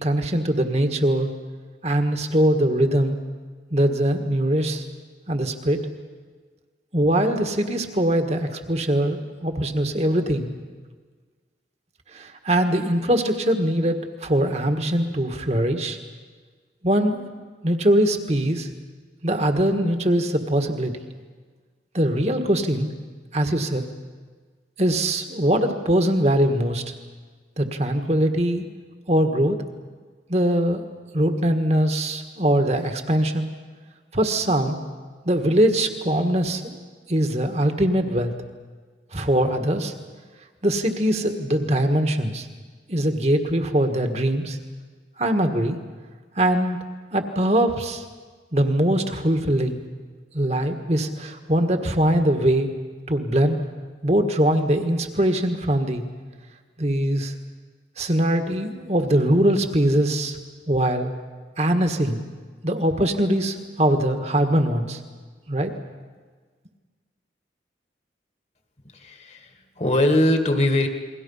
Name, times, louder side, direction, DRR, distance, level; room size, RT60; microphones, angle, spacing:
voice 1, 0.0-1.3 1.8-3.2 3.7-4.8 5.3-5.8 6.9-10.5 12.1-16.0 16.8-17.2 17.6-18.7 19.2-20.9 21.9-22.9 23.3-23.8 24.8-26.9 27.6-28.7 29.1-29.6 30.3-30.9 31.1-33.5 34.1-34.8 35.2-36.8 37.1-38.3 39.1-39.9 40.6-42.5 42.9-44.6 45.2-45.8 46.4-46.8 47.1-48.0 48.5-49.8 50.3-52.7 53.1-53.6 54.0-56.0 56.8-57.3 58.0-60.4 60.7-61.1 61.6-62.2 62.6-65.0 65.5-65.7, right 1 dB, 35° right, 6 dB, 1.7 m, -22 dB
voice 2, 68.9-70.9, left 1 dB, 35° left, 5 dB, 1.7 m, -21 dB
29.0 x 22.0 x 5.6 m, 1.5 s
head